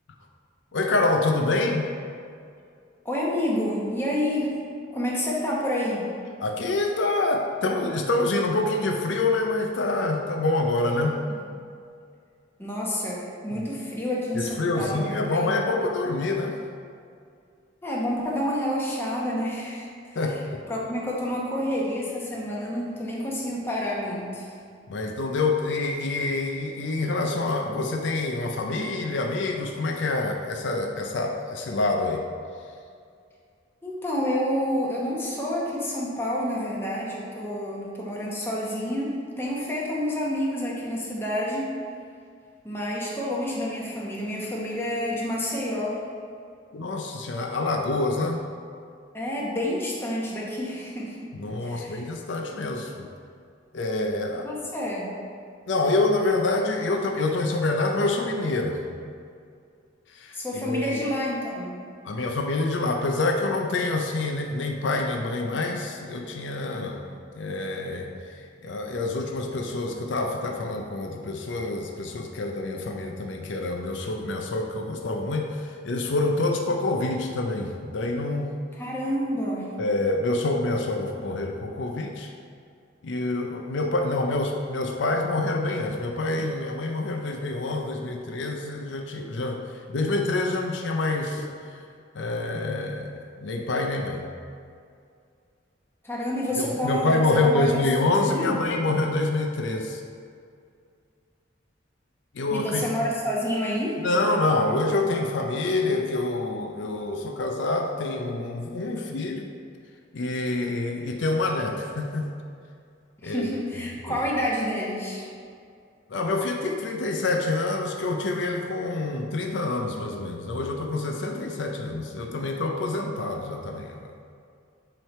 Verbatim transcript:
Oi, Carol, tudo bem? Oi, amigo. E aí? Como é que você tá por aí? Aqui tá, tamo- estamos indo um pouquinho de frio, né? Mas tá, tá bom agora, né? Nossa, muito frio aqui em Esse São Paulo friozinho é bom, mas é também. bom para dormir, né? É bom pra dar uma relaxada, né? O problema é que eu tô numa correria essa semana, não tô nem conseguindo parar muito. Mas não deu. E, e- e em relação a você tem uma família, amigos, como é que é essa, essa, esse lado aí? Então, eu, eu não sou aqui de São Paulo, na verdade, eu tô, tô morando sozinha. Tenho feito alguns amigos aqui na cidade, mas tô longe da minha família. Minha família é de Maceió. Nossa Senhora, Alagoas, né? É bem distante daqui. Nossa, bem distante mesmo. E É, você? não, eu, na verdade, eu também, eu estou em São Bernardo, mas eu sou mineiro. Sua família é de lá, então? A minha família é de lá, apesar que eu não tenho assim nem nem pai nem mãe mais, eu tinha é, e as últimas pessoas que eu estava falando com outra pessoa, as pessoas que eram da minha família também, que era o meu sogro, minha sogra, que eu gostava muito, eles foram todos com a Covid também. Daí não, Caramba! é, meu sogro e minha sogra morreram com Covid e o meu pai, não, meus meus pais morreram bem antes. Meu pai e minha mãe morreram em dois mil e onze, dois mil e treze, já tinha, já, em dois mil e treze já não tinha mais é, nem pai nem mãe. Caramba, e você Meu, meu pai tá, você morreu tá em morando dois mil e onze, minha sozinho? mãe morreu em dois mil e treze. Eu E você acredito. mora sozinho aí? Não, não. Hoje eu tenho família, que eu, eu sou casado, tenho um, um filho e, e tenho uma neta. Qual a idade deles? Não, meu filho tem trinta e sete anos, que eu tive ele com trinta anos, mais ou menos. Hoje eu estou com sessenta e sete anos. Eu também estou aposentado já também.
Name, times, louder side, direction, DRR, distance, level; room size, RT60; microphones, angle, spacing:
voice 1, 0.7-1.9 6.4-11.2 13.5-13.6 14.3-16.6 20.2-20.6 24.9-32.2 46.7-48.4 51.3-53.1 53.7-54.5 55.7-58.8 60.1-61.0 62.0-68.3 68.6-78.6 79.8-82.3 83.0-89.6 89.9-91.8 92.1-94.2 96.6-100.0 102.3-102.9 104.0-109.5 110.1-112.3 113.2-113.5 114.1-114.2 116.1-124.1, left 2 dB, 70° left, 2 dB, 0.5 m, -26 dB
voice 2, 3.0-4.6 4.9-6.1 12.6-15.6 17.8-20.2 20.7-24.5 33.8-41.8 42.6-46.0 49.1-51.3 51.6-52.0 54.3-55.1 60.3-61.8 78.8-79.7 96.0-97.9 98.2-98.6 102.5-104.0 113.2-115.2, left 1 dB, 10° left, -4 dB, 0.9 m, -29 dB
7.6 x 3.3 x 4.2 m, 2.3 s
head